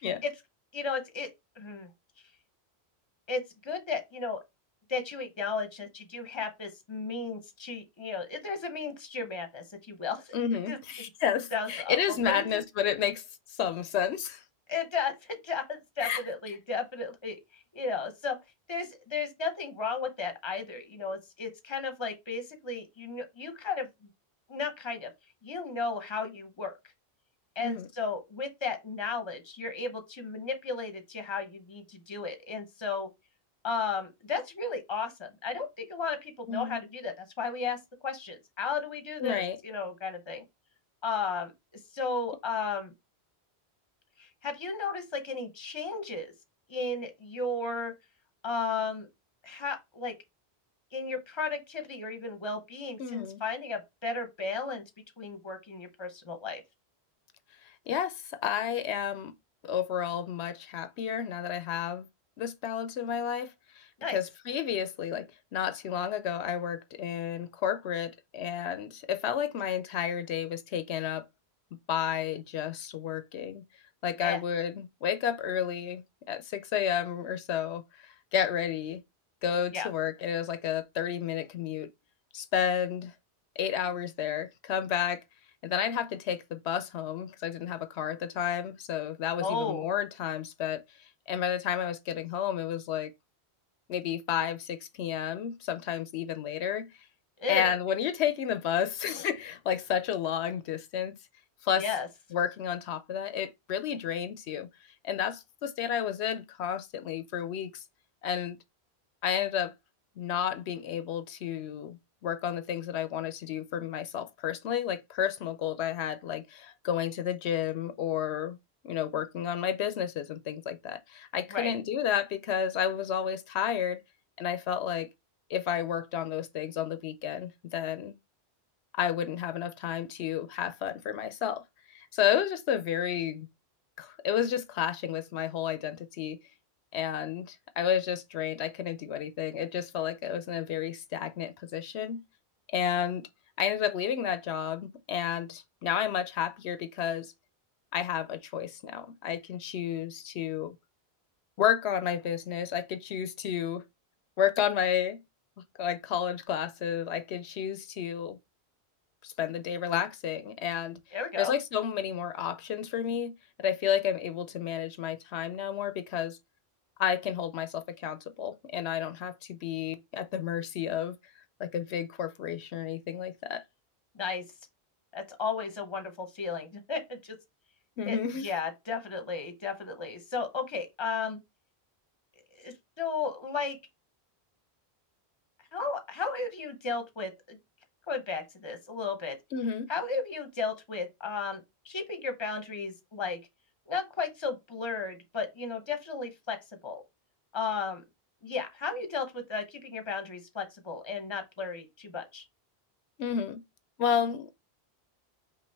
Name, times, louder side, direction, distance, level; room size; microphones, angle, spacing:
voice 1, 0.7-1.3 1.6-1.9 3.3-4.4 4.9-10.3 10.7-10.8 11.5-12.0 12.3-12.6 14.7-17.4 17.7-18.4 18.7-24.1 24.5-25.1 25.4-26.8 27.6-33.1 33.6-40.4 41.0-41.5 41.9-42.9 44.2-46.3 46.7-47.9 48.4-49.1 49.4-50.2 50.9-54.8 55.2-56.6 64.0-64.2 74.2-74.4 79.7-79.9 89.4-89.8 97.4-97.8 101.8-102.1 121.5-121.7 161.1-161.5 174.1-174.4 175.1-177.4 178.0-178.2 178.4-181.4 182.6-183.8 185.7-187.6 188.1-189.3 189.9-193.4 193.9-197.0 197.5-198.0 198.4-202.4, left 4 dB, 30° left, 0.8 m, -34 dB
voice 2, 10.3-13.2 13.5-14.4 16.0-16.2 27.6-27.9 36.5-36.8 39.2-39.6 53.0-53.4 57.9-59.3 59.6-62.1 62.4-65.3 65.5-71.2 71.9-73.6 74.0-79.0 79.4-81.9 82.3-83.1 83.6-85.2 85.6-90.8 91.3-93.1 93.9-96.9 97.5-101.1 101.6-101.8 102.3-104.7 105.0-107.8 108.2-108.6 109.2-109.7 110.2-118.6 118.8-124.0 124.4-125.1 125.5-128.1 128.9-131.6 131.9-133.5 134.0-136.4 136.9-142.2 142.7-143.3 143.6-147.3 147.9-150.8 151.6-153.8 154.4-155.2 155.8-158.4 159.2-161.0 161.4-163.3 163.6-166.4 167.0-171.2 171.6-173.6 178.0-178.5 189.5-189.9 203.2-203.6 204.0-204.5, left 9 dB, 85° left, 0.8 m, -31 dB
5.3 x 2.5 x 3.3 m
omnidirectional pair, 1.1 m